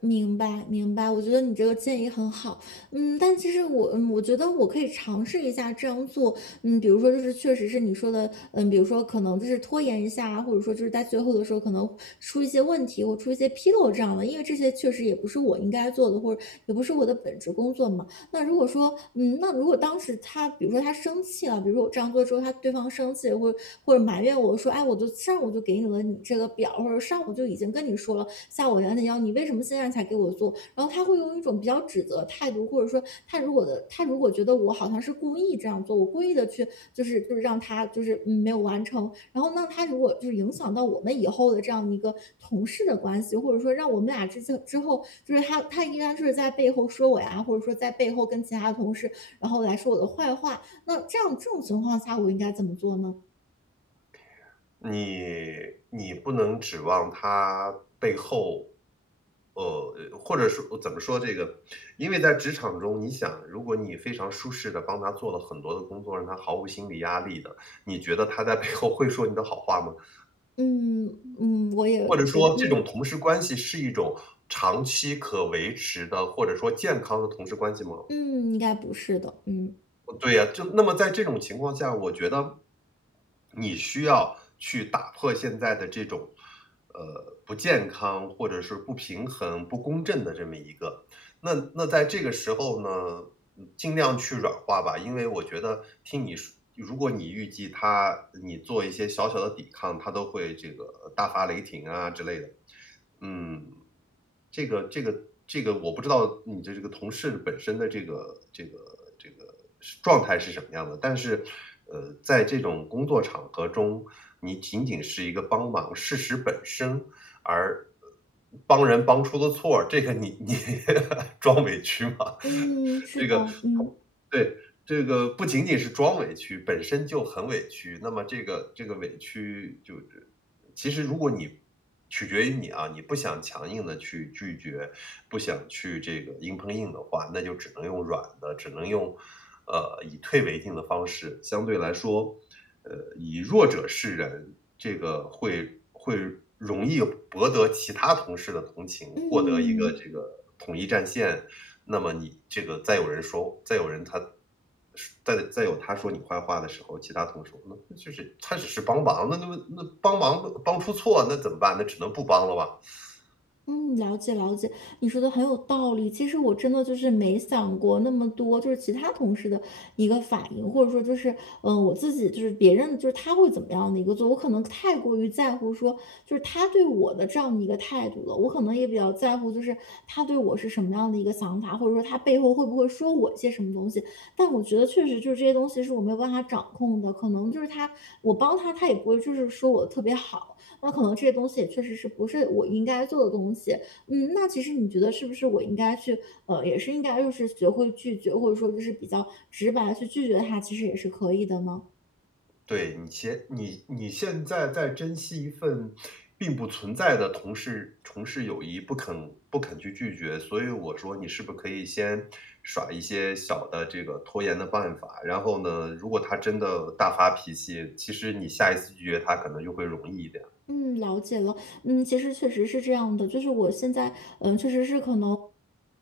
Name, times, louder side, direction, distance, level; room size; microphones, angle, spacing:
voice 1, 0.0-53.1 70.6-72.7 78.1-79.7 122.4-123.9 149.2-149.9 163.7-201.8 220.7-225.4, left 2 dB, 45° left, 1.0 m, -25 dB
voice 2, 54.8-58.6 59.6-70.1 71.2-71.4 72.1-78.1 80.1-82.5 83.5-86.6 86.9-93.3 93.6-96.5 96.8-102.5 102.7-102.9 103.2-103.8 104.5-105.2 105.5-108.9 109.4-109.5 109.8-117.8 118.7-123.9 124.3-124.6 124.9-130.2 130.8-131.5 132.1-144.5 144.8-145.7 146.0-146.3 146.6-150.4 150.7-154.3 154.9-163.2 202.7-220.4, equal, 5° right, 1.9 m, -28 dB
12.0 x 10.0 x 3.9 m
head